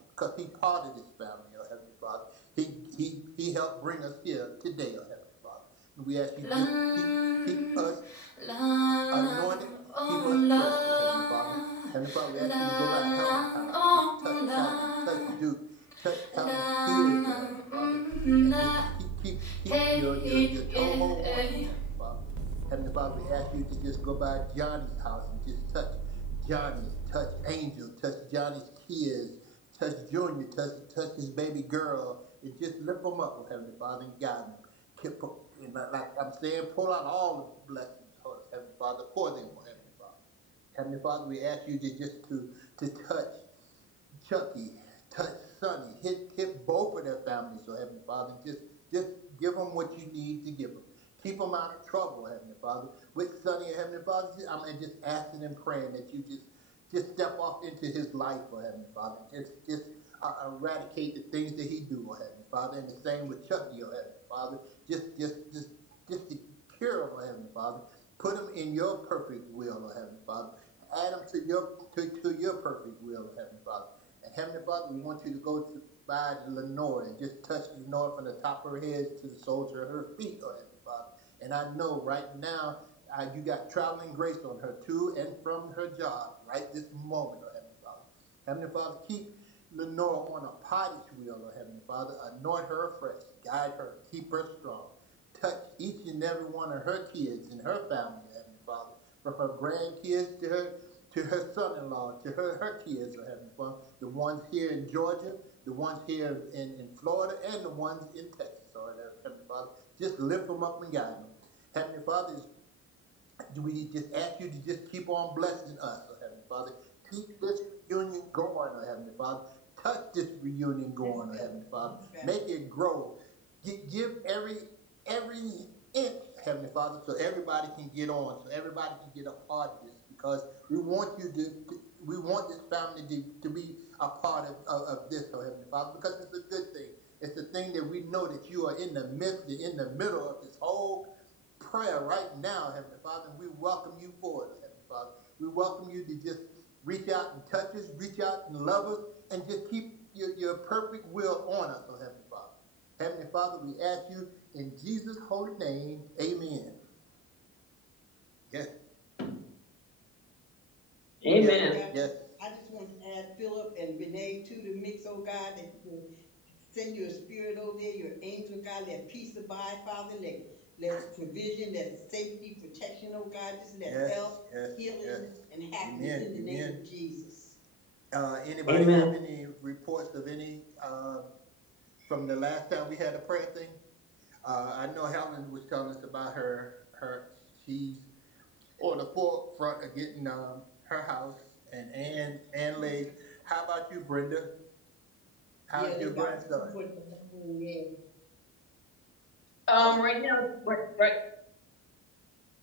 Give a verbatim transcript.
because he parted his family, oh Heavenly Father. He, he, he helped bring us here today, oh Heavenly Father. And we ask you to keep, keep us anointed, keep us blessed, oh Heavenly Father. Heavenly Father, we ask you to go back home, touch Helen, touch Duke, touch Helen, heal, Father. And keep, keep, keep your, your, your toehold on, Father. Heavenly Father, we ask you to just go by Johnny's house and just touch Johnny, touch Angel, touch Johnny's kids, touch Junior, touch, touch his baby girl, and just lift them up, oh Heavenly Father, and guide them. And like I'm saying, pull out all the blessings, oh Heavenly Father, for them, oh Heavenly Father. Heavenly Father, we ask you to just to, to touch Chucky, touch Sonny, hit, hit both of their families, oh Heavenly Father, and just, just give them what you need to give them. Keep them out of trouble, Heavenly Father. With Sonny, Heavenly Father, I'm just asking and praying that you just, just step off into his life, oh Heavenly Father. Just, just uh, eradicate the things that he do, oh Heavenly Father. And the same with Chucky, oh Heavenly Father. Just, just, just, just to cure him, oh Heavenly Father. Put him in your perfect will, oh Heavenly Father. Add him to your, to, to your perfect will, oh Heavenly Father. And Heavenly Father, we want you to go to by Lenore and just touch Lenore from the top of her head to the soles of her feet, oh Heavenly Father. And I know right now uh, you got traveling grace on her to and from her job right this moment, oh Heavenly Father. Heavenly Father, keep Lenore on a pottage wheel, oh Heavenly Father. Anoint her afresh, guide her, keep her strong. Touch each and every one of her kids and her family, oh Heavenly Father. From her grandkids to her to her son-in-law, to her, her kids, oh Heavenly Father. The ones here in Georgia, the ones here in, in Florida, and the ones in Texas, oh Heavenly Father. Just lift them up and guide them. Heavenly Father, we just ask you to just keep on blessing us, oh Heavenly Father. Keep this reunion going, oh Heavenly Father. Touch this reunion going, oh Heavenly Father. Make it grow. Give every every inch, Heavenly Father, so everybody can get on, so everybody can get a part of this, because we want you to, to we want this family to, to be a part of, of, of this, oh Heavenly Father, because it's a good thing. It's a thing that we know that you are in the midst, in the middle of this whole prayer right now, Heavenly Father, and we welcome you for it, Heavenly Father. We welcome you to just reach out and touch us, reach out and love us, and just keep your, your perfect will on us, oh Heavenly Father. Heavenly Father, we ask you in Jesus' holy name, amen. Yes. Amen. Yes. yes. I just want to add Philip and Renee to the mix, oh God, that you can send your spirit over there, your angel, God, let peace abide, Father, let Let provision, let safety, protection, oh God, just let yes, health, yes, healing, yes. and happiness Amen. in the Amen. name of Jesus. Uh, anybody Amen. have any reports of any, uh, from the last time we had a prayer thing? Uh, I know Helen was telling us about her, her she's on the forefront of getting um, her house, and Ann, Ann Lake. How about you, Brenda? How's yeah, your grandson? Um, right now, right, right.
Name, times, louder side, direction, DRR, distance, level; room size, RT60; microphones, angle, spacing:
voice 1, 0.2-5.6 6.0-7.1 7.4-8.0 9.1-9.8 10.1-11.6 11.9-15.6 16.0-22.2 22.7-25.9 26.3-32.2 32.4-34.6 35.0-37.9 38.2-39.7 40.0-40.1 40.7-43.4 44.2-48.6 48.9-50.7 51.2-52.9 53.1-56.4 56.9-59.9 60.2-64.6 64.9-65.7 66.1-66.4 66.7-67.8 68.2-70.5 70.9-73.8 74.2-75.7 76.1-81.0 81.4-82.8 83.1-88.0 88.5-89.2 89.7-93.2 93.4-94.9 95.3-98.9 99.2-100.8 101.1-103.7 104.0-105.4 105.7-109.7 110.0-111.3 111.7-112.4 113.5-116.7 117.0-119.4 119.8-121.9 122.2-123.1 123.6-124.7 125.1-125.7 125.9-129.9 130.2-133.7 134.0-136.9 137.2-141.0 141.6-145.1 145.4-146.4 146.8-149.0 149.3-149.8 150.1-152.5 153.0-154.3 154.5-156.8 158.5-158.7 161.4-161.6 161.9-162.1 170.9-171.0 173.9-174.1 174.5-174.7 175.0-175.2 175.8-176.8 178.1-181.3 182.0-183.8 184.4-187.2 187.7-188.0 188.8-194.5 195.7-196.7, right 6 dB, 40° right, 6 dB, 0.5 m, -35 dB
Female singing, 6.4-15.3 15.9-18.9 19.4-21.7, right 1 dB, 10° left, 0.9 m, -29 dB
sound 1, 18.1-27.4, right 5 dB, 90° right, 0.7 m, -36 dB
voice 2, 121.0-121.5 121.8-122.3 161.2-162.0 162.4-166.2 166.7-170.4 170.8-174.3 174.8-177.5 195.7-198.0 199.8-199.9 200.2-200.7, left 1 dB, 85° left, -2 dB, 1.5 m, -40 dB
voice 3, 161.2-161.7 178.7-179.1 199.7-201.1, left 1 dB, 40° left, 3 dB, 0.9 m, -24 dB
4.2 x 4.0 x 2.5 m, 0.69 s
cardioid pair, 90°, 30 cm